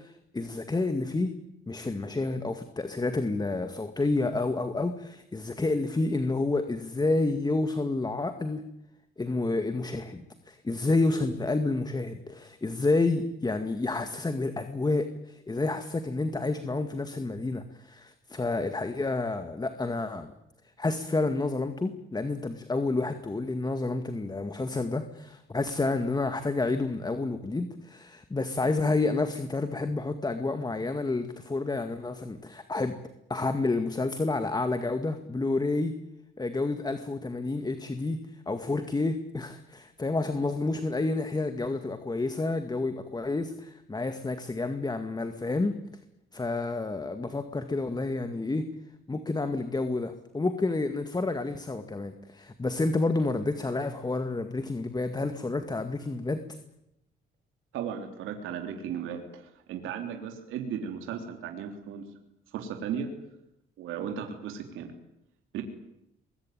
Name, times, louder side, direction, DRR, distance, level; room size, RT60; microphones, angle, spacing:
voice 1, 0.0-1.3 1.7-8.6 9.2-20.3 20.8-32.9 33.3-35.9 36.4-38.2 38.5-45.8 46.3-48.7 49.1-56.4, left 3 dB, 20° left, 9 dB, 2.1 m, -29 dB
voice 2, 57.7-62.0 62.5-63.1 63.8-64.9 65.5-65.6, right 8 dB, 90° right, 4 dB, 3.5 m, -36 dB
24.0 x 22.0 x 9.3 m, 0.85 s
cardioid pair, 90°, 20 cm